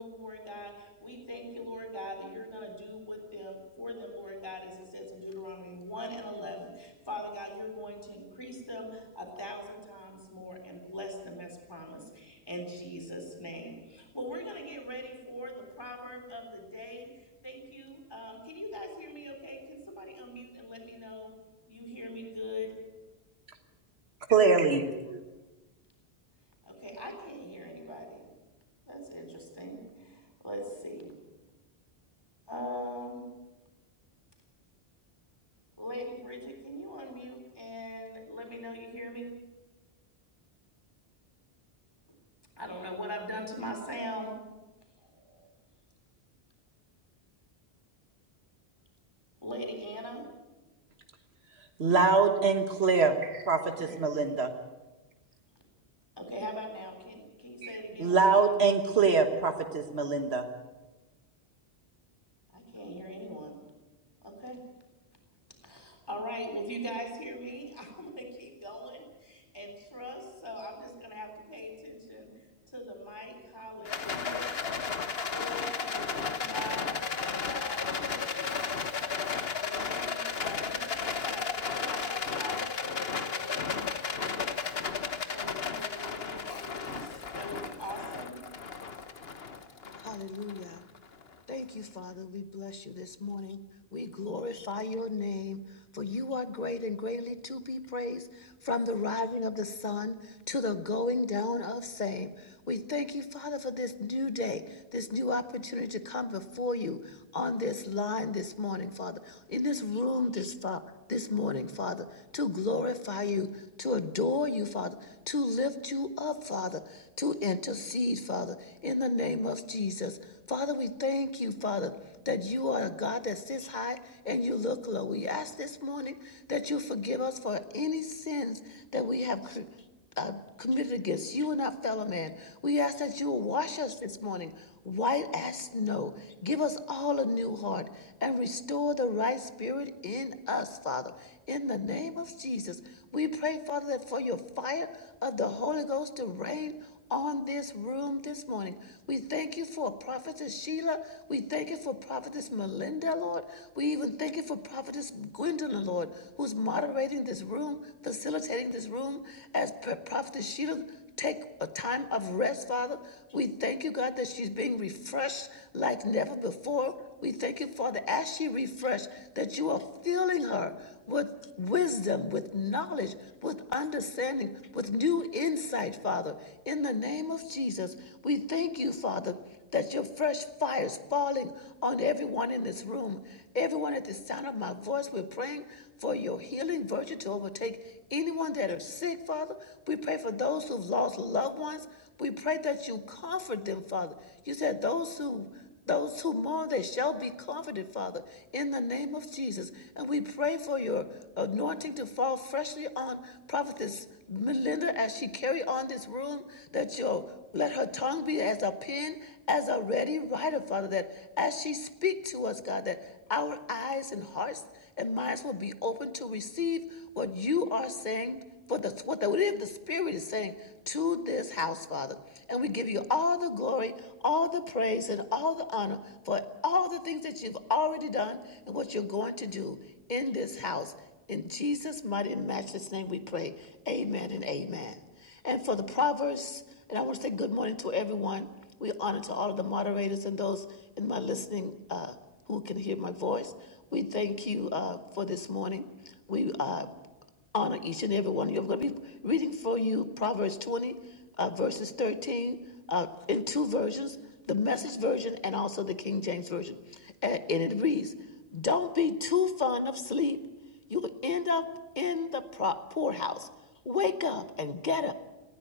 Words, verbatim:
Lord God. We thank you, Lord God, that you're going to do with them, for them, Lord God, as it says in Deuteronomy one and eleven. Father God, you're going to increase them a thousand times more and bless them as promised in Jesus' name. Well, we're going to get ready for the proverb of the day. Thank you. Um, can you guys hear me okay? Can somebody unmute and let me know you hear me good? Clearly. Okay, I can't hear anybody. That's interesting. Let's see. Um, Lady Bridget, can you unmute and let me know you hear me? I don't know what I've done to my sound. Lady Anna? Loud and clear, Prophetess Melinda. Okay, how about now? Can, can you say it again? Loud and clear, Prophetess Melinda. I can't hear anyone. Okay. All right, well, if you guys hear me, I'm going to keep going and trust. So I'm just going to have to pay attention to the mic. Hallelujah. Thank you, Father. We bless you this morning. We glorify your name, for you are great and greatly to be praised from the rising of the sun to the going down of same. We thank you, Father, for this new day, this new opportunity to come before you on this line this morning, Father, in this room this, this morning, Father, to glorify you, to adore you, Father, to lift you up, Father, to intercede, Father, in the name of Jesus. Father, we thank you, Father, that you are a God that sits high and you look low. We ask this morning that you forgive us for any sins that we have uh, committed against you and our fellow man. We ask that you will wash us this morning, white as snow. Give us all a new heart and restore the right spirit in us, Father. In the name of Jesus, we pray, Father, that for your fire of the Holy Ghost to reign on this room this morning. We thank you for Prophetess Sheila. We thank you for Prophetess Melinda, Lord. We even thank you for Prophetess Gwendolyn, Lord, who's moderating this room, facilitating this room as Prophetess Sheila take a time of rest, Father. We thank you, God, that she's being refreshed like never before. We thank you, Father, as she refreshed, that you are filling her with wisdom, with knowledge, with understanding, with new insight, Father. In the name of Jesus, we thank you, Father, that your fresh fire is falling on everyone in this room. Everyone at the sound of my voice, we're praying for your healing virtue to overtake anyone that is sick, Father. We pray for those who've lost loved ones. We pray that you comfort them, Father. You said those who Those who mourn, they shall be comforted, Father, in the name of Jesus. And we pray for your anointing to fall freshly on Prophetess Melinda as she carry on this room, that you'll let her tongue be as a pen, as a ready writer, Father, that as she speak to us, God, that our eyes and hearts and minds will be open to receive what you are saying, for the, what the, whatever the Spirit is saying to this house, Father. And we give you all the glory, all the praise, and all the honor for all the things that you've already done and what you're going to do in this house. In Jesus' mighty and matchless name we pray. Amen and amen. And for the Proverbs, and I want to say good morning to everyone. We honor to all of the moderators and those in my listening uh, who can hear my voice. We thank you uh, for this morning. We uh, honor each and every one of you. I'm going to be reading for you Proverbs twenty, Uh, verses thirteen, uh, in two versions, the Message version and also the King James version. Uh, and it reads, don't be too fond of sleep. You will end up in the poorhouse. Wake up and get up.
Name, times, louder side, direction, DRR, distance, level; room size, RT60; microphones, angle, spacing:
voice 1, 0.0-21.3 21.7-22.7 26.6-28.3 28.9-31.1 32.5-33.3 35.8-39.3 42.6-44.3 45.0-45.5 49.4-50.3 53.8-54.0 56.2-58.6 62.5-63.6 64.2-64.6 65.6-74.6 75.1-78.8 79.6-84.5 85.1-88.4 94.0-94.6, equal, 20° left, 3 dB, 3.7 m, -41 dB
voice 2, 24.3-25.2 51.8-54.5 57.6-57.7 58.0-60.5, right 4 dB, 80° right, 6 dB, 1.6 m, -25 dB
Rattle, 73.8-91.2, left 5 dB, 70° left, 1.4 m, -34 dB
voice 3, 90.0-90.8 91.5-93.6 93.9-95.6 95.9-110.8 111.1-121.9 122.3-129.7 130.2-146.7 147.1-166.9 167.2-171.3 171.6-173.1 173.4-179.4 179.7-194.1 194.5-195.5 195.9-201.1 201.4-207.2 207.5-214.6 215.0-218.4 218.7-222.2 222.5-229.8 230.1-230.9 231.3-236.6 236.9-238.5 238.8-240.6 241.0-242.1 242.5-245.9 246.3-246.9 247.5-251.0 251.4-252.6 252.9-254.2 254.5-258.1 258.5-260.4 260.9-261.7 262.0-263.5 263.9-265.1, left 4 dB, 50° left, 12 dB, 1.0 m, -32 dB
19.0 x 15.5 x 9.1 m, 1.1 s
omnidirectional pair, 1.1 m